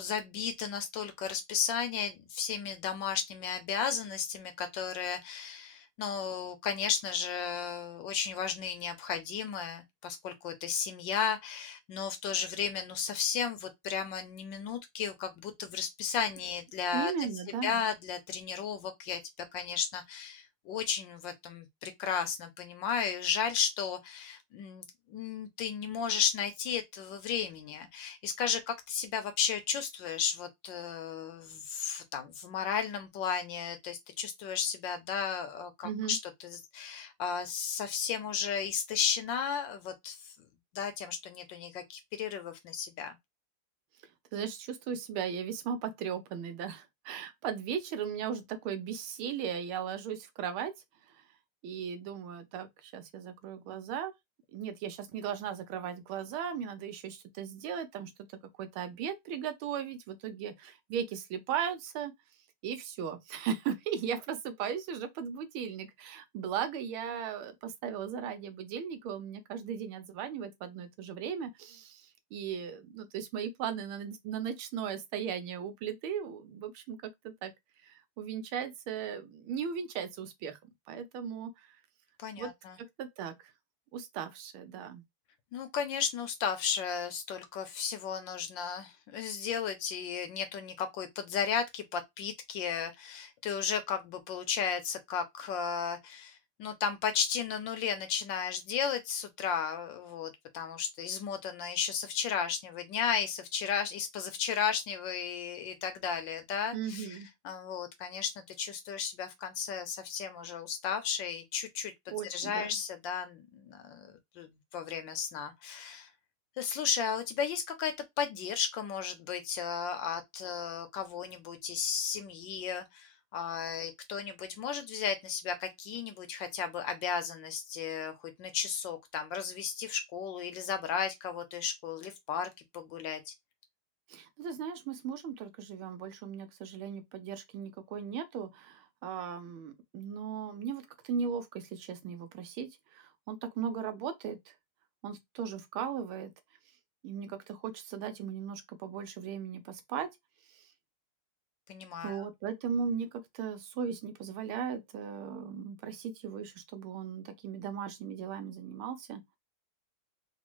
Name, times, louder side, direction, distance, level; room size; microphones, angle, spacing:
voice 1, 0.0-17.1 17.6-19.2 19.5-24.8 25.1-36.2 36.4-40.3 40.7-43.1 82.2-82.8 85.5-107.2 107.4-108.3 108.6-116.1 116.6-133.3 151.7-152.2, left 7 dB, 70° left, 1.2 m, -34 dB
voice 2, 16.9-17.8 35.8-36.2 44.3-50.7 51.6-54.1 54.5-58.1 58.6-62.1 62.6-77.0 77.2-77.5 77.8-80.6 80.9-81.8 82.4-82.5 82.8-83.4 83.9-85.0 106.7-107.3 112.1-112.8 134.1-144.5 145.0-146.3 147.0-150.1 150.5-150.6 152.0-159.2, right 7 dB, 80° right, 1.5 m, -37 dB
4.1 x 2.3 x 3.0 m
omnidirectional pair, 2.3 m